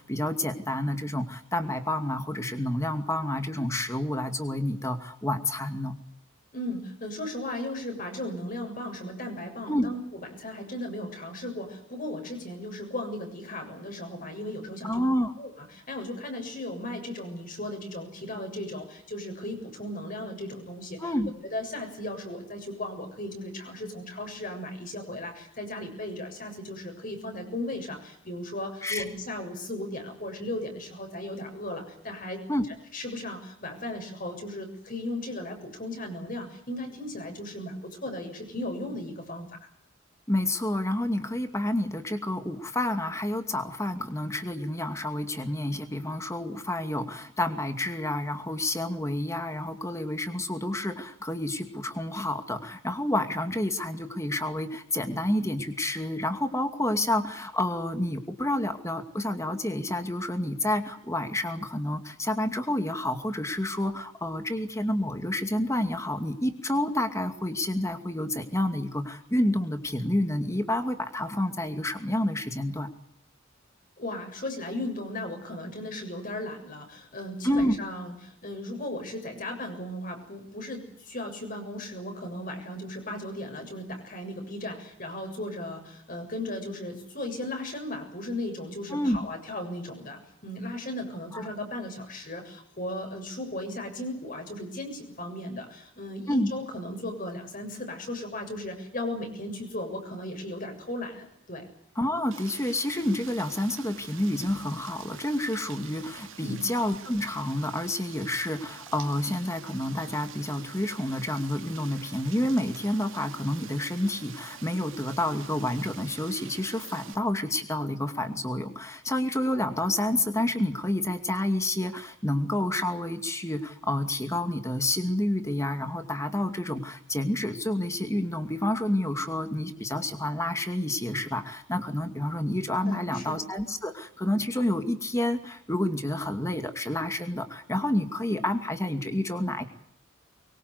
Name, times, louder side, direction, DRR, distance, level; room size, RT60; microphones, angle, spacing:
voice 1, 0.0-6.0 9.7-9.8 14.8-15.3 21.0-21.3 28.8-29.0 32.5-32.6 40.3-72.9 77.4-77.7 88.9-89.2 91.3-91.4 96.3-96.5 102.0-139.6, left 1 dB, 15° left, 7 dB, 2.5 m, -29 dB
voice 2, 6.5-15.0 15.4-21.1 21.4-32.4 32.9-39.7 74.0-101.7 106.4-106.7 132.9-133.4, left 1 dB, 45° left, 4 dB, 7.2 m, -36 dB
Rain, 102.3-117.1, right 8 dB, 75° right, 2.8 m, -46 dB
24.0 x 23.5 x 8.1 m, 0.72 s
head